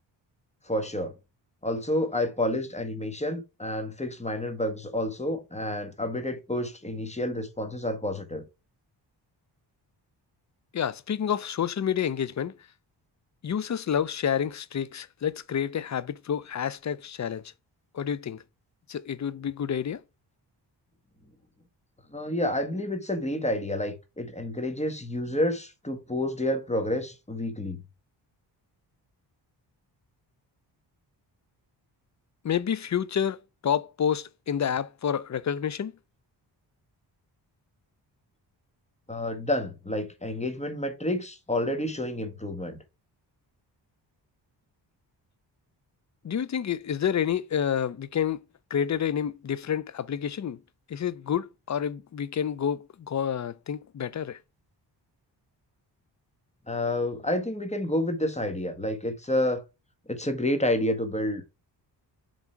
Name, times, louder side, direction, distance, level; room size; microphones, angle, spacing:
voice 1, 0.6-1.1 1.6-8.4 22.1-27.8 39.1-42.8 56.7-59.6 60.1-61.4, left 1 dB, 15° left, 1.7 m, -29 dB
voice 2, 10.7-12.5 13.4-17.4 17.9-18.4 18.9-20.0 32.4-33.4 33.6-35.9 46.2-48.4 48.7-50.6 50.9-54.4, left 8 dB, 40° left, 0.6 m, -29 dB
7.1 x 3.8 x 4.6 m
cardioid pair, 75°, 43 cm